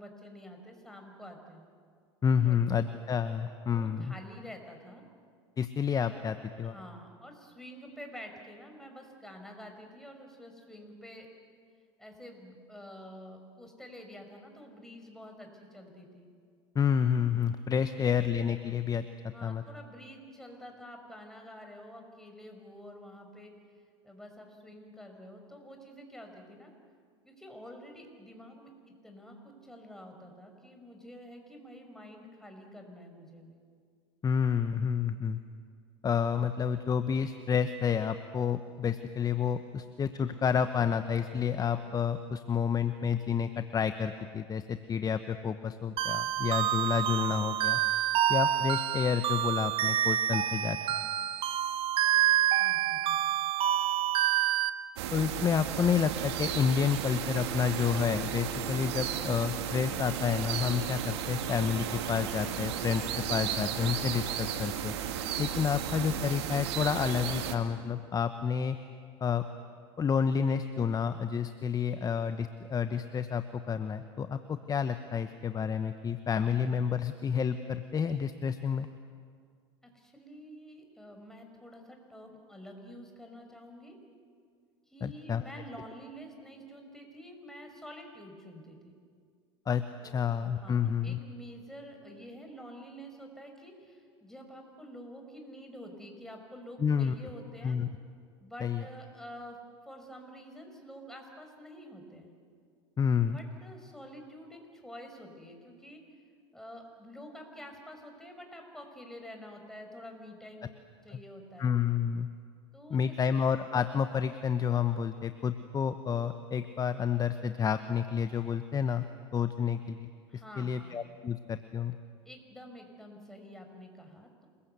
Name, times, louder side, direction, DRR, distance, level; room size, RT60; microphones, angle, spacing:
voice 1, 0.0-1.6 2.4-2.8 3.7-5.0 6.7-11.3 12.0-16.3 17.8-18.0 19.3-23.5 24.0-26.7 27.2-28.7 29.0-33.6 52.6-53.4 79.9-84.0 84.9-88.9 90.0-90.3 90.6-97.8 98.4-99.6 99.9-102.3 103.3-106.0 106.5-110.7 111.0-111.7 112.7-113.3 120.3-121.0 122.2-124.5, equal, 5° left, 3 dB, 5.9 m, -48 dB
voice 2, 2.2-4.1 5.6-6.7 16.7-19.6 34.2-35.4 36.0-47.8 48.3-50.8 55.1-65.0 65.4-68.8 69.2-69.4 70.0-78.9 85.0-85.4 89.7-89.8 90.1-91.2 96.8-97.1 97.6-97.9 98.6-98.8 103.0-103.4 111.1-111.2 111.6-112.3 112.9-119.0 119.3-122.0, left 7 dB, 25° left, 10 dB, 1.1 m, -30 dB
sound 1, 46.0-54.7, right 11 dB, 40° right, 1.2 m, -28 dB
sound 2, 55.0-67.6, right 9 dB, 75° right, 2.2 m, -34 dB
28.0 x 21.5 x 8.2 m, 2.1 s
hypercardioid pair, 85°, 14 cm